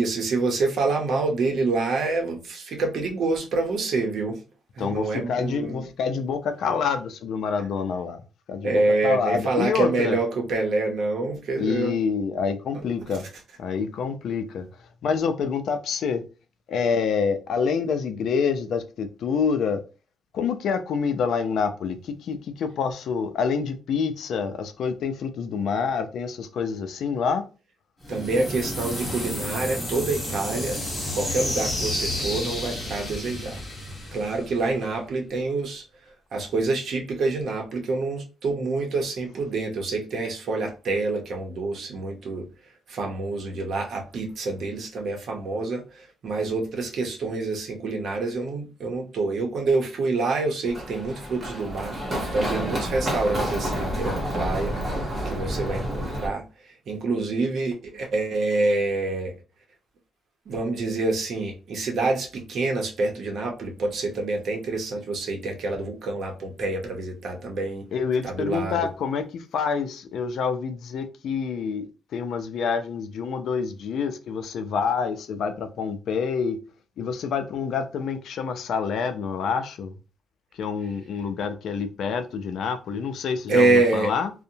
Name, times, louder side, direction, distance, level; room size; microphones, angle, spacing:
voice 1, 0.0-4.4 4.8-5.8 8.6-12.0 12.9-13.2 28.1-30.8 31.1-33.6 34.1-35.8 36.3-42.5 42.9-52.0 52.3-54.8 55.2-56.4 56.9-59.3 60.5-67.8 68.2-68.9 83.5-84.1, right 3 dB, 60° right, 0.7 m, -26 dB
voice 2, 4.8-8.2 8.5-10.2 11.6-13.2 13.6-14.7 15.0-16.2 16.7-19.8 20.3-27.4 67.9-76.6 77.0-79.9 80.6-84.3, left 6 dB, 70° left, 0.4 m, -27 dB
sound 1, 28.0-34.9, left 1 dB, 20° left, 1.1 m, -31 dB
Run, 50.7-56.3, right 1 dB, 25° right, 0.9 m, -29 dB
2.6 x 2.1 x 2.6 m
cardioid pair, 115°, 0 cm